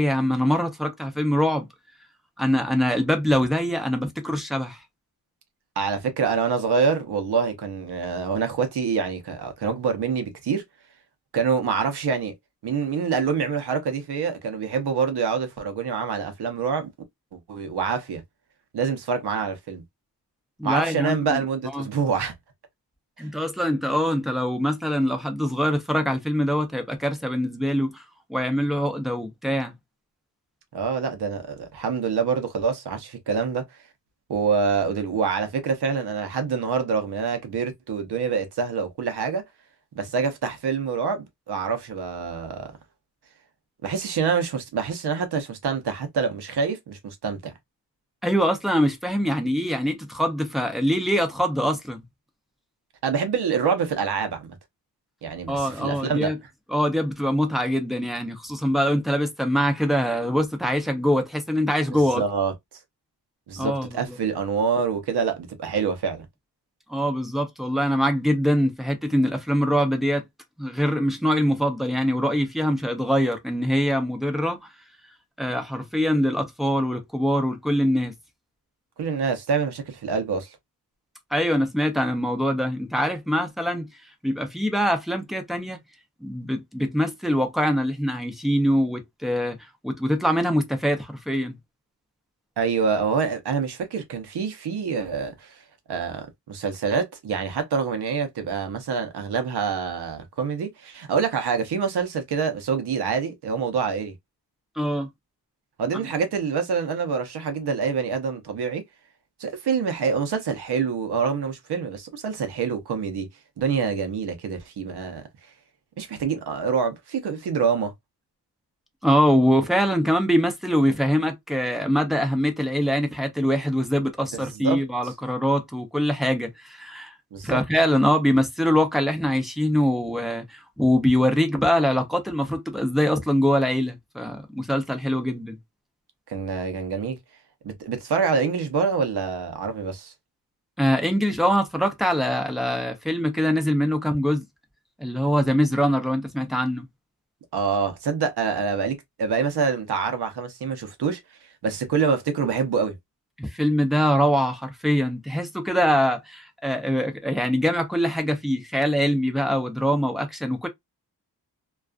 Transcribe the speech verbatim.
يا عم انا مره اتفرجت على فيلم رعب. انا انا الباب لو ضيق انا بفتكره الشبح. على فكرة أنا وأنا صغير والله كان آه، وأنا إخواتي يعني كا- كانوا أكبر مني بكتير. كانوا معرفش يعني مين مين اللي قال لهم يعملوا الحركة دي فيا. كانوا بيحبوا برضو يقعدوا يفرجوني معاهم على أفلام رعب و- و- وعافية لازم تتفرج معانا على الفيلم. لا معرفش يا أنام بقى عم لمدة اه. أسبوع. انت اصلا انت اه انت لو مثلا لو حد صغير اتفرج على الفيلم دوت هيبقى كارثه بالنسبه له، ويعمل له عقده وبتاع. اه لا ده أنا الحمد لله برضو خلاص ما عادش في الكلام ده. و... ودل... وعلى فكرة فعلا أنا لحد النهاردة رغم إن أنا كبرت والدنيا بقت سهلة وكل حاجة، بس أجي أفتح فيلم رعب معرفش بقى. بحسش ان انا مش مست... بحس ان انا حتى مش مستمتع، حتى لو مش خايف مش مستمتع. ايوه اصلا انا مش فاهم يعني ايه يعني ايه تتخض، فليه ليه اتخض اصلا؟ انا بحب ال- الرعب في الالعاب عامه يعني، بس اه في اه الافلام لا. ديت اه ديت بتبقى متعه جدا يعني، خصوصا بقى لو انت لابس سماعه كده بص تعيشك جوه، تحس ان انت عايش جوه اصلا. بالظبط. بالظبط اه تقفل بالظبط. الانوار وكده، لا بتبقى حلوه فعلا. اه بالظبط والله انا معاك جدا في حته ان الافلام الرعب ديت غير مش نوعي المفضل يعني، ورأيي فيها مش هيتغير ان هي مضره آه، حرفيا للاطفال وللكبار ولكل الناس. كل الناس تعمل مشاكل في القلب اصلا. ايوه انا سمعت عن الموضوع ده. انت عارف مثلا بيبقى فيه بقى افلام كده تانية بت... بتمثل واقعنا اللي احنا عايشينه وت... وت... وتطلع منها مستفاد حرفيا. ايوه هو انا مش فاكر كان في في آه، آه، مسلسلات يعني، حتى رغم ان هي بتبقى مثلا اغلبها كوميدي. اقول لك على حاجه، في مسلسل كده بس هو جديد عادي، هو موضوع عائلي. اه هو دي من الحاجات اللي مثلا انا برشحها جدا لاي بني ادم طبيعي. فيلم حلو، مسلسل حلو، أو رغم انه مش فيلم بس مسلسل حلو كوميدي، دنيا جميله كده فيه بقى. مش محتاجين رعب، في في دراما. اه وفعلا كمان بيمثل وبيفهمك آه، مدى أهمية العيلة يعني في حياة الواحد، وازاي بتأثر فيه وعلى بالظبط. قراراته وكل حاجة. بالظبط. ففعلا اه بيمثلوا الواقع اللي احنا عايشينه و... وبيوريك بقى العلاقات المفروض تبقى ازاي اصلا جوه العيلة، فمسلسل حلو جدا. كان كان جميل. بت... بتتفرج على انجليش بقى ولا عربي بس؟ آه انجليش اه، انا اتفرجت على على فيلم كده نزل منه كام جزء، اللي هو ذا ميز رانر لو انت سمعت عنه. اه تصدق انا أنا بقالي بقالي مثلا بتاع اربع خمس سنين ما شفتوش، بس كل ما افتكره بحبه قوي. الفيلم ده روعة حرفيا، تحسه كده آه، آه، يعني جامع كل حاجة فيه، خيال علمي بقى ودراما وأكشن وكل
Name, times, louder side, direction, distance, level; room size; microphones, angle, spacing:
voice 1, 0.0-1.7 2.4-4.8 20.6-21.4 21.7-21.9 23.2-28.0 28.3-29.7 48.2-52.0 55.5-56.4 56.7-62.2 63.6-64.2 66.9-70.2 70.6-74.7 75.4-78.1 81.3-83.9 84.2-85.8 86.2-89.6 89.8-91.6 104.8-105.1 119.0-127.1 127.4-135.6 140.8-144.4 145.0-146.9 153.4-160.7, equal, ahead, 0.5 m, -23 dB
voice 2, 5.8-10.6 11.3-12.3 12.6-16.9 17.3-18.2 18.7-19.8 20.6-22.3 30.7-33.6 34.3-39.4 39.9-42.7 43.8-47.5 53.0-54.6 55.2-56.3 62.1-62.8 63.5-66.3 79.0-80.6 92.6-95.5 95.9-104.1 105.8-108.8 109.4-113.3 113.6-115.2 116.0-117.9 124.3-124.8 125.0-125.1 127.3-127.6 136.3-137.2 137.6-140.1 147.5-151.2 151.6-152.9, right 6 dB, 75° right, 0.7 m, -26 dB
2.3 x 2.3 x 2.3 m
wide cardioid pair, 145°, 40 cm